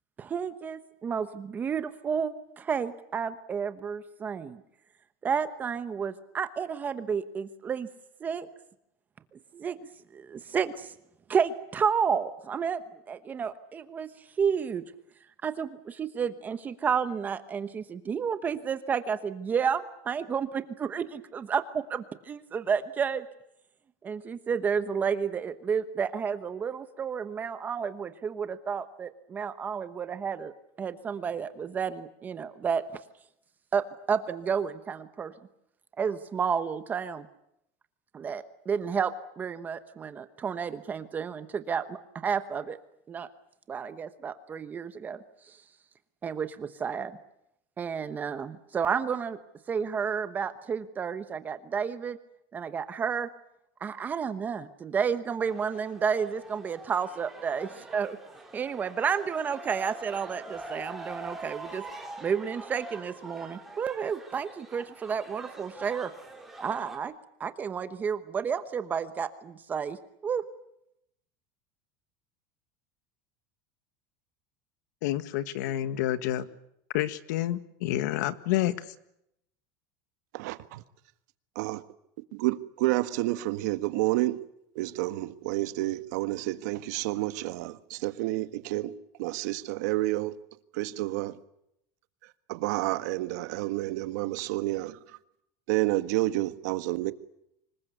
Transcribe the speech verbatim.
pinkest, most beautiful cake I've ever seen. That thing was, I, it had to be at least six, six, six cake talls. I mean, it, you know, it was huge. I said, she said, and she called and, I, and she said, do you want a piece of this cake? I said, yeah, I ain't going to be greedy because I want a piece of that cake. And she said, there's a lady that lives, that has a little store in Mount Olive, which who would have thought that Mount Olive would have had a, had somebody that was that, you know, that up, up and going kind of person. It's a small little town that didn't help very much when a tornado came through and took out half of it, not about, I guess, about three years ago, and which was sad. And uh, so I'm going to see her about two thirty. So I got David, then I got her. I, I don't know. Today's going to be one of them days. It's going to be a toss-up day. So anyway, but I'm doing okay. I said all that to say I'm doing okay. We're just moving and shaking this morning. Woo-hoo. Thank you, Christopher, for that wonderful share. I, I, I can't wait to hear what else everybody's got to say. Woo. Thanks for sharing, JoJo. Christian, you're up next. Uh, good good afternoon from here. Good morning. Wisdom Wednesday. I want to say thank you so much, uh, Stephanie, Ikem, my sister Ariel, Christopher, Abaha, and uh, Elman and Mama Sonia. Then uh, Jojo, that was amazing.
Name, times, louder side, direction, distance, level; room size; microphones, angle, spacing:
voice 1, 0.2-4.6 5.2-7.9 8.2-8.5 9.3-9.8 10.1-10.9 11.3-12.8 13.1-14.1 14.4-14.8 15.4-23.2 24.0-30.5 30.8-32.8 33.7-35.3 36.0-37.3 38.1-42.8 43.1-43.3 43.7-45.2 45.5-45.6 46.2-47.1 47.8-49.4 49.7-52.2 52.5-53.3 53.8-58.2 58.5-61.8 62.2-66.1 66.6-67.1 67.4-70.4, right 6 dB, 20° right, 1.0 m, -31 dB
sound 1, 55.4-67.0, right 2 dB, ahead, 3.4 m, -44 dB
voice 2, 75.0-76.5 76.9-78.9, left 13 dB, 75° left, 1.8 m, -29 dB
voice 3, 80.3-80.8 81.5-81.8 82.3-84.4 84.7-90.4 90.7-91.4 92.2-95.2 95.7-97.1, right 18 dB, 70° right, 1.6 m, -30 dB
26.0 x 21.0 x 8.2 m
cardioid pair, 175°, 10 cm